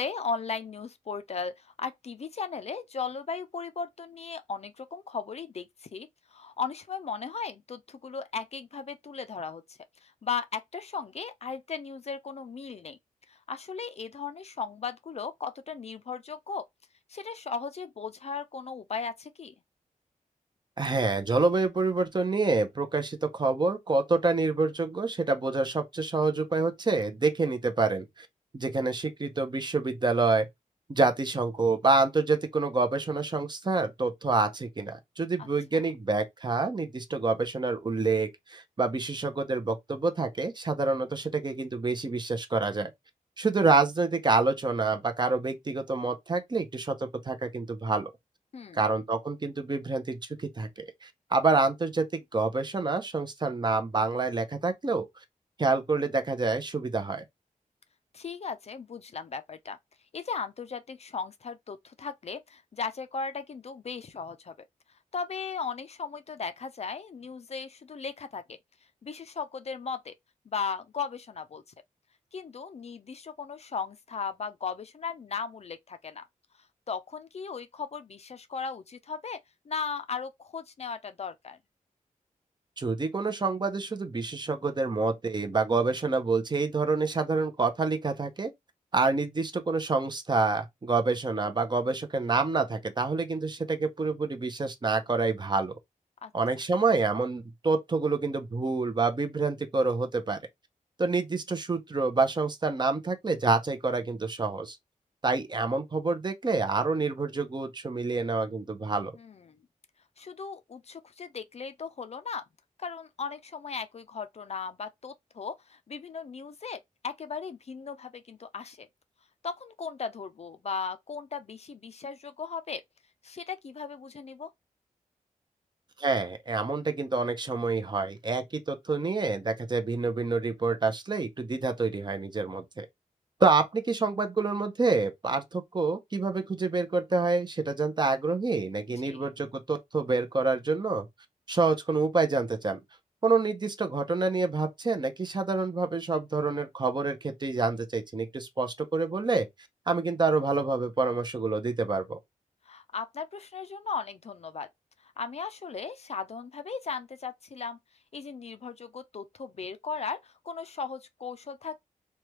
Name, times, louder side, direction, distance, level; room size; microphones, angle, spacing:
voice 1, 0.0-9.6 10.0-13.0 13.3-16.6 17.1-19.5 35.4-35.5 35.7-35.8 48.5-48.8 58.1-59.8 60.1-64.7 65.1-68.6 69.0-70.1 70.5-71.6 72.3-76.2 76.9-79.4 79.7-81.6 96.2-96.3 109.1-109.6 110.2-112.4 112.8-118.9 119.4-122.8 123.2-124.5 139.0-139.3 152.7-154.7 155.0-157.8 158.1-161.8, left 5 dB, 50° left, 0.4 m, -37 dB
voice 2, 20.8-28.3 28.5-30.5 30.9-42.9 43.4-48.1 48.7-55.1 55.6-57.2 82.8-88.5 88.9-95.8 96.3-100.4 101.0-104.8 105.2-109.2 126.0-132.9 133.4-141.1 141.5-142.8 143.2-149.5 149.9-152.2, right 3 dB, 30° right, 0.6 m, -27 dB
3.2 x 2.2 x 2.9 m
wide cardioid pair, 120°, 14 cm